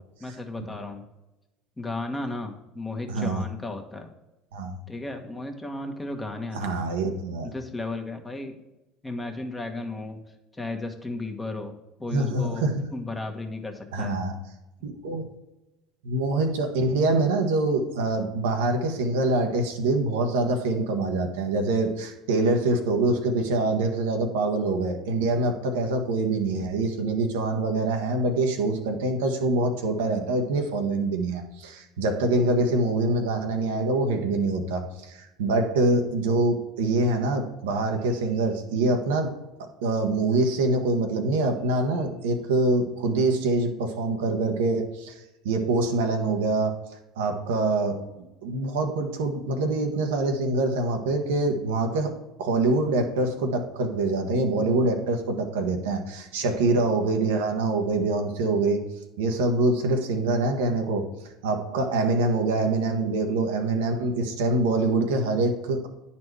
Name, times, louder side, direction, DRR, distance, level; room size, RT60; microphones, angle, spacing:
voice 1, 0.2-1.0 1.8-4.1 4.9-6.7 7.4-8.6 9.0-10.2 10.5-11.7 12.0-14.2, left 2 dB, 15° left, 3 dB, 1.3 m, -34 dB
voice 2, 3.1-3.4 4.5-4.8 6.5-7.5 12.1-12.8 13.9-14.4 14.8-15.3 16.0-39.3 39.6-45.2 45.4-46.8 47.2-48.0 48.4-58.9 59.2-61.1 61.4-65.9, right 2 dB, 85° right, 4 dB, 1.1 m, -25 dB
9.6 x 4.3 x 4.7 m, 1.0 s
hypercardioid pair, 80°, 0 cm